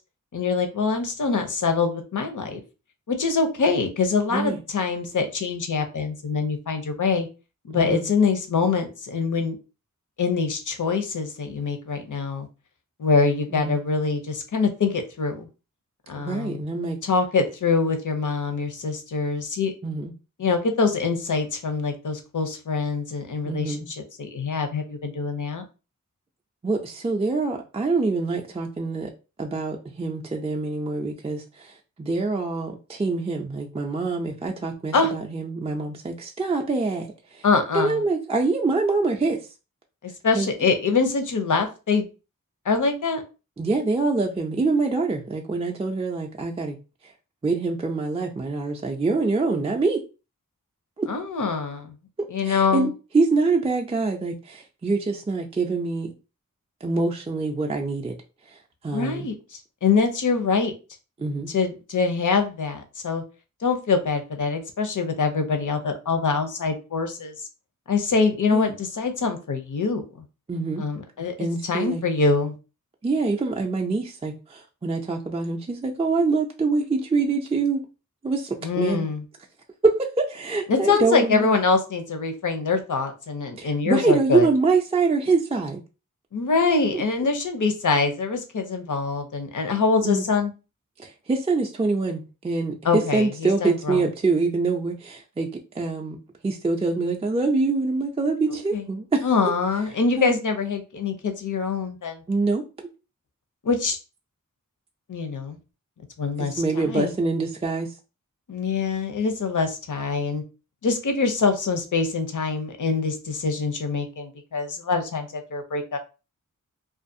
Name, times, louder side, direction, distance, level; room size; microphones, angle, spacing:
voice 1, 0.3-2.6 3.1-7.3 7.6-9.6 10.2-12.5 13.0-15.5 16.1-16.6 17.1-19.7 20.4-23.8 24.2-25.6 34.9-35.1 37.4-38.0 40.2-42.1 42.7-43.2 51.1-51.9 52.3-52.9 58.9-60.7 61.5-63.2 63.6-67.3 67.9-70.0 70.8-71.3 71.6-72.5 78.6-79.2 80.7-84.5 86.3-90.5 92.8-94.0 98.5-98.9 99.2-102.2 103.6-104.0 105.1-105.6 106.2-107.1 108.5-110.4 110.8-116.0, left 4 dB, 65° left, 0.6 m, -24 dB
voice 2, 7.7-8.1 13.5-13.8 16.2-17.0 19.8-20.1 23.5-23.9 26.6-29.1 29.4-37.5 37.7-39.5 40.3-40.5 43.6-46.8 47.0-47.1 47.4-50.0 51.0-51.1 52.4-56.1 56.8-58.2 58.5-59.3 61.2-61.5 68.5-68.7 70.5-70.8 71.4-72.0 73.0-77.8 78.2-79.1 79.8-81.5 83.6-85.8 86.9-87.0 90.0-90.2 91.0-95.5 95.7-96.2 96.4-99.3 100.2-100.4 102.3-102.6 106.4-107.9, right 3 dB, 20° right, 0.3 m, -25 dB
2.4 x 2.3 x 2.6 m
wide cardioid pair, 50°, 34 cm